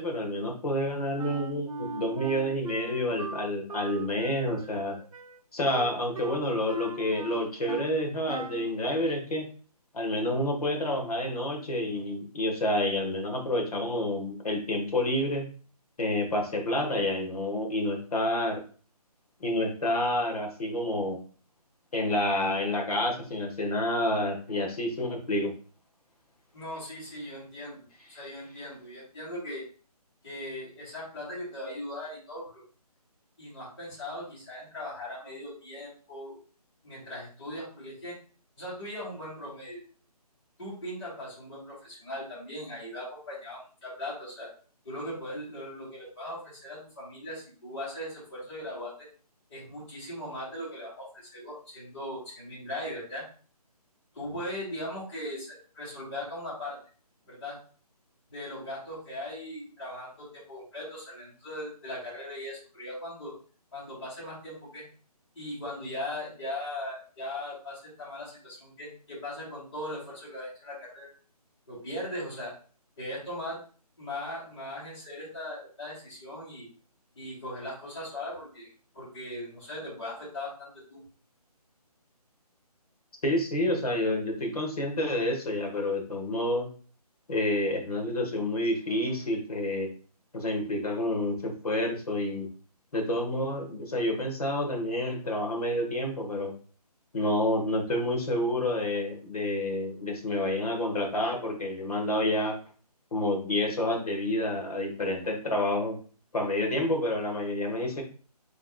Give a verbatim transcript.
Pero al menos poder ganarme dos millones y medio al, al, al mes, o sea, o sea, aunque bueno, lo, lo que lo chévere de, esa- de InDriver es que al menos uno puede trabajar de noche y, y o sea, y al menos aprovechar como el tiempo libre eh, para hacer plata ya y no, y no estar, y no estar así como en la, en la casa sin hacer nada y así, si me explico. No, sí, sí, yo entiendo. O sea, yo entiendo. Yo entiendo que, que esa es plata que te va a ayudar y todo, pero y no has pensado quizás en trabajar a medio tiempo mientras estudias, porque es que, o sea, tú llevas un buen promedio. Tú pintas para ser un buen profesional también, ahí va acompañado mucha plata, o sea, tú lo que puedes, lo, lo que le puedas ofrecer a tu familia si tú haces ese esfuerzo de graduarte es muchísimo más de lo que le vas a ofrecer con- siendo, siendo InDriver, ¿ya? Tú puedes, digamos que se- resolver acá una parte, ¿verdad? De los gastos que hay trabajando tiempo completo, saliendo de, de la carrera y eso, pero ya cuando, cuando pase más tiempo que, y cuando ya, ya, ya pase esta mala situación, ¿qué, qué pasa con todo el esfuerzo que has hecho en la carrera? Lo pierdes, o sea, debes tomar más, más en serio esta, esta decisión y, y coger las cosas suaves porque, porque, no sé, te puede afectar bastante tú. Sí, sí, o sea, yo, yo estoy consciente de eso ya, pero de todos modos eh, es una situación muy difícil que, o sea, implica como mucho esfuerzo y de todos modos, o sea, yo he pensado también en el trabajo a medio tiempo, pero no, no estoy muy seguro de, de, de si me vayan a contratar porque yo he mandado ya como diez hojas de vida a diferentes trabajos para medio tiempo, pero la mayoría me dice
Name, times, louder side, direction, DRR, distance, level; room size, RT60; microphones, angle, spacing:
voice 1, 0.0-4.9 5.5-9.5 9.9-15.5 16.0-18.6 19.4-21.2 21.9-25.5 83.2-86.7 87.3-89.9 90.3-92.5 92.9-96.5 97.1-102.5 103.1-106.0 106.3-108.0, left 1 dB, 65° left, 1 dB, 1.5 m, -29 dB
Wind instrument woodwind instrument, 1.2-8.0 8.3-8.7, right 3 dB, 60° right, 0.5 m, -40 dB
voice 2, 26.5-29.6 30.2-32.6 33.4-36.4 36.8-38.2 38.6-39.8 40.6-44.5 44.8-48.9 49.5-53.2 54.1-56.8 57.3-57.6 58.3-63.3 63.7-64.9 65.3-71.1 71.7-72.6 73.0-73.6 74.0-76.7 77.1-78.7 78.9-81.0, left 1 dB, 40° left, -9 dB, 2.5 m, -39 dB
6.0 x 3.5 x 2.3 m, 0.40 s
figure-of-eight pair, 170°, 20 cm